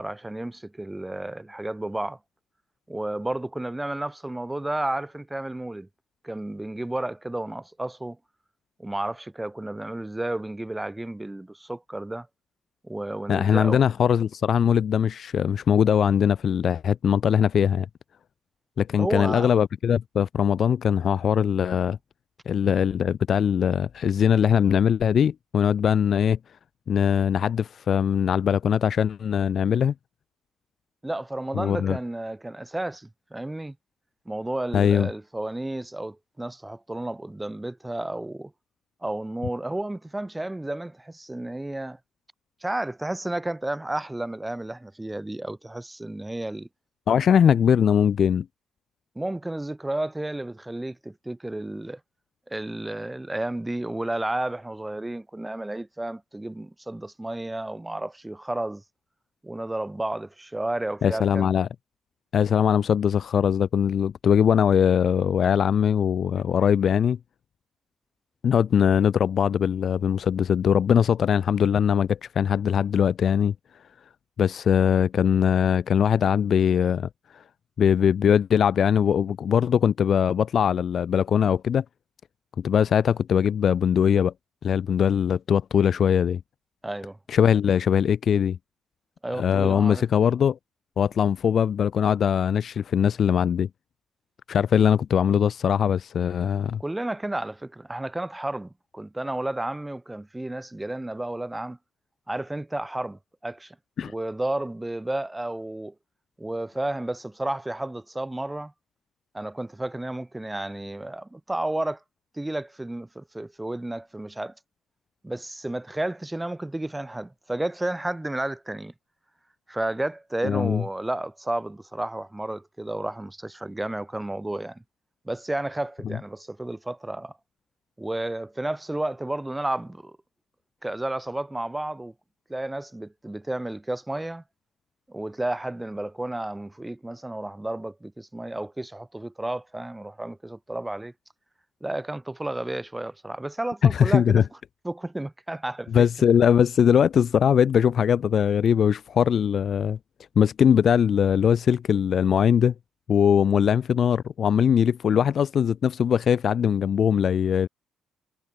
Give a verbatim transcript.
عشان يمسك ال الحاجات ببعض، وبرضه كنا بنعمل نفس الموضوع ده. عارف أنت اعمل مولد، كان بنجيب ورق كده ونقصقصه وما اعرفش كنا بنعمله ازاي، وبنجيب العجين بال- بالسكر ده و- لا، احنا ونلزقه. عندنا حوار الصراحة المولد ده مش مش موجود أوي عندنا في الحتة المنطقة اللي احنا فيها يعني. لكن كان هو الأغلب قبل كده في في رمضان كان هو حوار ال ال ال بتاع ال الزينة اللي احنا بنعملها دي، ونقعد بقى ان ايه ن- نحدف من على البلكونات عشان نعملها. لا، في رمضان ده و... كان كان اساسي، فاهمني؟ موضوع ال- ايوه. الفوانيس، او ناس تحط لنا قدام بيتها، او او النور. هو ما تفهمش، ايام زمان تحس ان هي، مش عارف، تحس انها كانت ايام احلى من الايام اللي احنا فيها دي، او تحس ان هي ال- او عشان احنا كبرنا ممكن. ممكن الذكريات هي اللي بتخليك تفتكر ال ال الايام دي. والالعاب احنا صغيرين كنا ايام العيد، فاهم، تجيب مسدس ميه او ما اعرفش خرز ونضرب بعض في الشوارع. يا وفي عيال سلام كان على يا سلام على مسدس الخرز ده، كنت كنت بجيبه انا ويا- وعيال عمي و- وقرايبي يعني. نقعد ن- نضرب بعض بال- بالمسدسات دي، وربنا ستر يعني الحمد لله انها ما جاتش في عين حد لحد دلوقتي يعني. بس آه، كان آه، كان الواحد قاعد بي بي بي- بيقعد يلعب يعني. وبرضه كنت ب- بطلع على البلكونة او كده. كنت بقى ساعتها كنت بجيب بندقية بقى، اللي هي البندقية اللي بتبقى طويلة شوية دي، ايوه شبه ال شبه الاي كي دي. ايوه أه الطويله، واقوم عارف. ماسكها برضه، واطلع من فوق بقى بالبلكونة اقعد انشل في الناس اللي معدية. مش عارف ايه اللي انا كنت بعمله ده الصراحة، بس اه. كلنا كده على فكره، احنا كانت حرب. كنت انا ولاد عمي، وكان في ناس جيراننا بقى ولاد عم. عارف انت، حرب اكشن وضرب بقى و... وفاهم. بس بصراحه في حد اتصاب مره، انا كنت فاكر ان هي ممكن يعني تعورك، تيجي لك في في, في ودنك، في مش عارف. بس ما تخيلتش انها ممكن تيجي في عين حد، فجت في عين حد من العيال التانيين. فجت آه. عينه، لا اتصابت بصراحة واحمرت كده، وراح المستشفى الجامعي، وكان الموضوع يعني. بس يعني خفت يعني، بس فضل فترة. وفي نفس الوقت برضو نلعب ك- زي العصابات مع بعض، وتلاقي ناس بت... بتعمل كاس مية، وتلاقي حد من البلكونة من فوقيك مثلا، وراح ضربك بكيس مية أو كيس يحطه فيه تراب، فاهم، يروح رامي كيس التراب عليك. لا، كانت طفولة غبية شوية بصراحة، بس هي الأطفال كلها كده في كل في كل مكان على بس فكرة. لا، بس دلوقتي الصراحة بقيت بشوف حاجات غريبة، بشوف حوار ال- الماسكين بتاع ال- اللي هو السلك ال- المعين ده، ومولعين فيه نار وعمالين يلفوا. الواحد أصلا ذات نفسه بيبقى خايف يعدي من جنبهم لا ي-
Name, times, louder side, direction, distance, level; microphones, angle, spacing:
voice 1, 0.0-2.2 2.9-5.9 6.2-8.2 8.8-12.3 12.8-13.8 19.0-19.5 31.0-33.7 34.2-38.5 39.0-42.0 42.6-46.7 49.1-52.0 52.5-58.8 59.4-61.5 86.8-87.2 89.2-90.0 96.8-101.8 102.3-103.7 104.0-105.9 106.4-108.7 109.3-112.0 112.3-114.5 115.2-118.9 119.7-124.8 125.2-127.3 128.0-130.2 130.8-132.1 132.5-134.4 135.1-141.1 141.8-144.4 144.8-146.1, right 1 dB, 10° right, 1.6 m, -32 dB
voice 2, 13.3-17.9 18.8-22.0 22.5-26.4 26.9-29.9 31.5-32.0 34.7-35.1 47.1-48.5 61.0-61.7 62.3-67.2 68.4-73.5 74.4-77.4 77.8-81.8 82.6-84.3 84.6-86.4 87.3-88.6 89.4-90.6 91.0-93.7 94.5-96.8 104.0-104.1 120.4-120.8 143.9-144.4 145.9-150.0 150.4-152.7 153.1-157.7, left 8 dB, 55° left, 0.5 m, -21 dB
cardioid pair, 90°, 0 cm